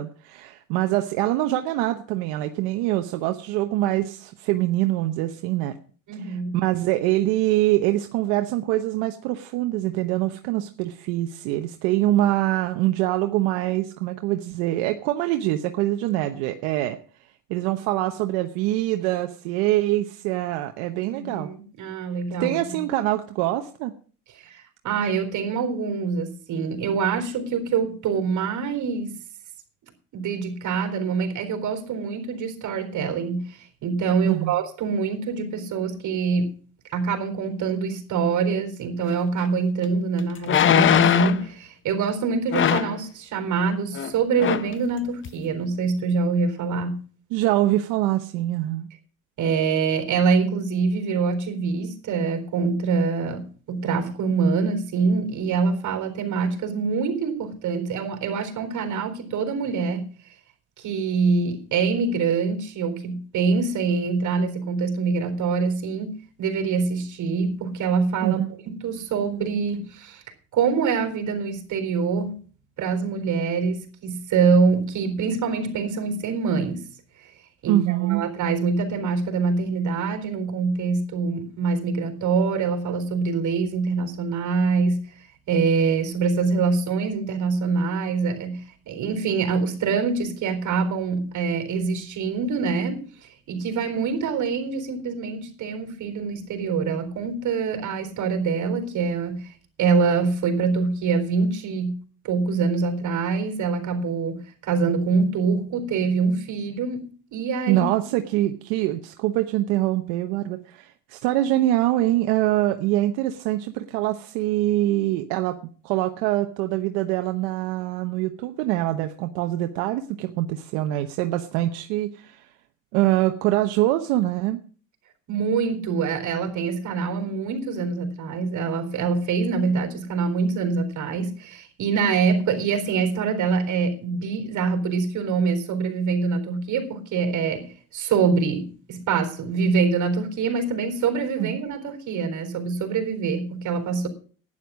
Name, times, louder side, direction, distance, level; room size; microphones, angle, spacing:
voice 1, 0.0-5.7 6.2-17.0 17.5-21.5 22.4-23.9 34.2-34.5 47.3-48.9 68.2-68.5 77.7-78.2 107.7-115.6 115.8-122.5 122.9-124.6 141.4-141.6, right 15 dB, 85° right, 1.0 m, -24 dB
voice 2, 6.1-6.6 21.1-22.8 24.4-29.2 30.1-36.5 36.9-47.0 49.4-60.1 60.8-70.2 70.5-72.4 72.8-76.8 77.2-77.3 77.6-85.0 85.5-99.5 99.8-102.0 102.2-107.8 125.3-144.1, right 5 dB, 55° right, 4.0 m, -25 dB
moving a chair out, 39.4-39.5 40.4-41.5 42.5-43.0 43.9-44.1 44.4-44.7 45.3-45.4, left 8 dB, 35° left, 0.7 m, -20 dB
11.5 x 10.0 x 6.3 m
cardioid pair, 110°, 36 cm